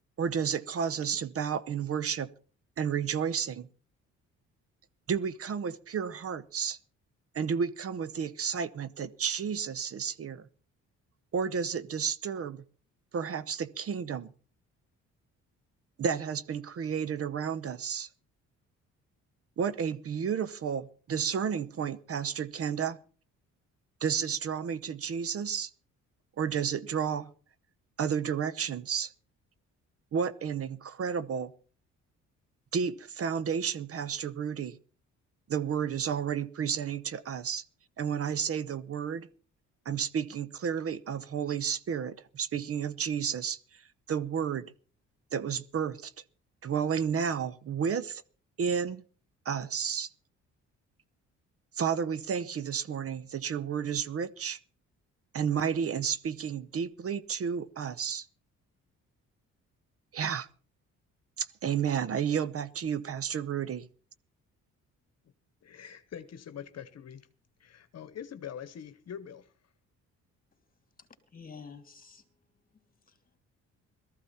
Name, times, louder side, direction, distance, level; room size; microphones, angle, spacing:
voice 1, 0.2-2.3 2.8-3.7 5.1-6.8 7.3-10.5 11.3-12.6 13.1-14.3 16.0-18.1 19.6-23.0 24.0-25.7 26.4-27.3 28.0-29.1 30.1-31.5 32.7-34.8 35.5-37.6 38.0-39.3 39.8-43.8 44.1-44.7 45.3-46.1 46.6-48.2 48.6-49.0 49.4-50.1 51.8-54.6 55.3-58.3 60.1-60.5 61.4-63.9, right 7 dB, 50° right, 0.9 m, -31 dB
voice 2, 65.6-67.3 67.6-69.5, left 8 dB, 60° left, 1.1 m, -44 dB
voice 3, 71.0-72.3 72.7-73.2, left 5 dB, 30° left, 2.9 m, -50 dB
18.0 x 14.0 x 4.3 m
cardioid pair, 90°, 30 cm